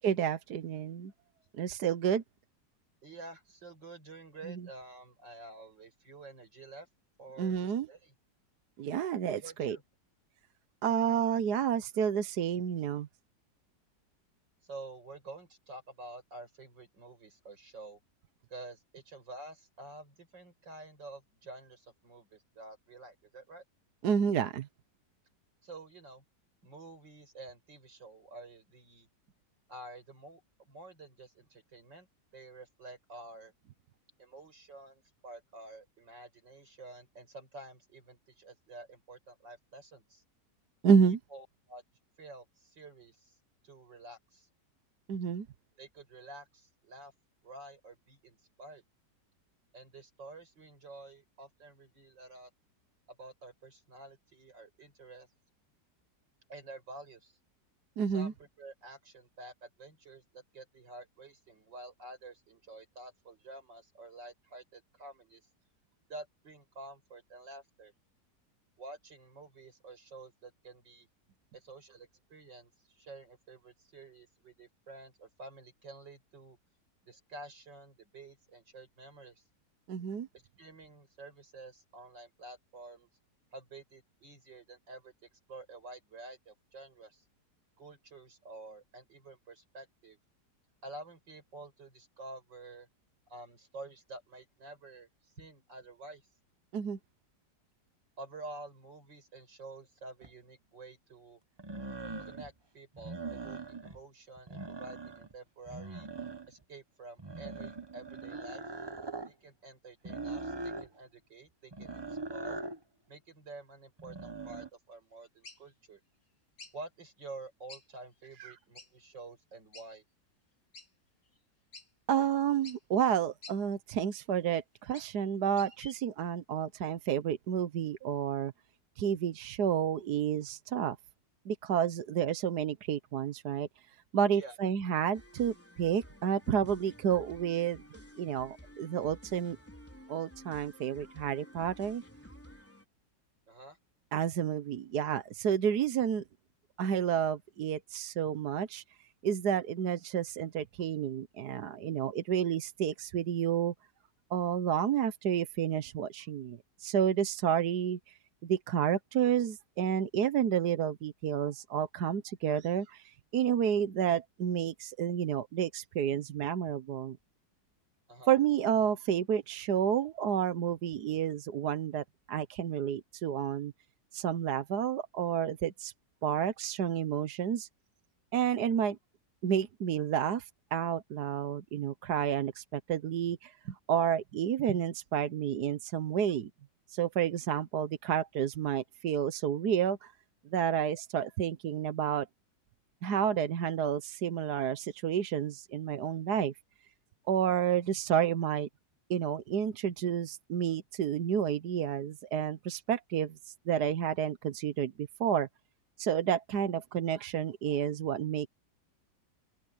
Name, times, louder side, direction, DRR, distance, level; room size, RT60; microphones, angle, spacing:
voice 1, 0.0-1.1 1.5-2.2 4.5-4.6 7.4-7.9 8.8-9.8 10.8-13.1 24.0-24.7 40.8-41.2 45.1-45.5 58.0-58.3 79.9-80.3 96.7-97.0 118.4-118.5 122.1-128.5 129.0-131.0 131.5-133.7 134.1-139.6 140.1-142.0 144.1-146.2 146.8-148.8 149.2-153.7 154.3-158.1 158.4-167.2 168.3-173.7 174.1-175.9 176.2-177.7 178.3-179.0 179.4-186.5 186.9-190.1 190.5-192.3 193.0-196.5 197.3-198.7 199.1-205.5 206.0-208.5, right 9 dB, 65° right, 1.4 m, -30 dB
voice 2, 3.0-6.9 7.2-8.1 9.3-9.8 14.6-18.0 18.5-23.6 25.6-26.2 26.6-29.1 29.7-32.1 32.3-33.5 34.2-40.2 41.0-41.8 42.2-43.4 43.6-44.5 45.8-47.1 47.4-48.8 49.7-52.5 53.1-55.3 56.5-57.4 58.1-65.5 66.1-67.9 68.8-71.1 71.5-76.6 77.0-79.4 80.6-83.1 83.5-85.1 85.5-87.3 87.8-90.2 90.8-92.9 93.3-96.3 98.2-101.4 102.2-106.1 106.5-108.7 109.2-112.6 113.1-116.0 116.7-120.0 134.3-134.6 143.5-143.8 168.1-168.3, right 2 dB, 85° right, 7.0 m, -49 dB
sound 1, 100.2-100.3 101.6-102.5 102.9-104.0 104.4-105.3 105.7-106.6 107.2-109.3 110.0-110.9 111.7-112.8 114.0-114.7, right 3 dB, 25° right, 0.6 m, -41 dB
sound 2, 115.4-115.7 116.6-116.8 117.7-117.9 118.2-118.3 118.8-118.9 119.7-119.9 120.7-120.9 121.4-121.5 121.7-121.9 122.6-122.8 123.4-123.6 124.5-125.2 125.5-125.9, left 3 dB, 60° left, 5.3 m, -49 dB
sound 3, 135.1-142.8, equal, 5° left, 4.2 m, -53 dB
open air
omnidirectional pair, 1.9 m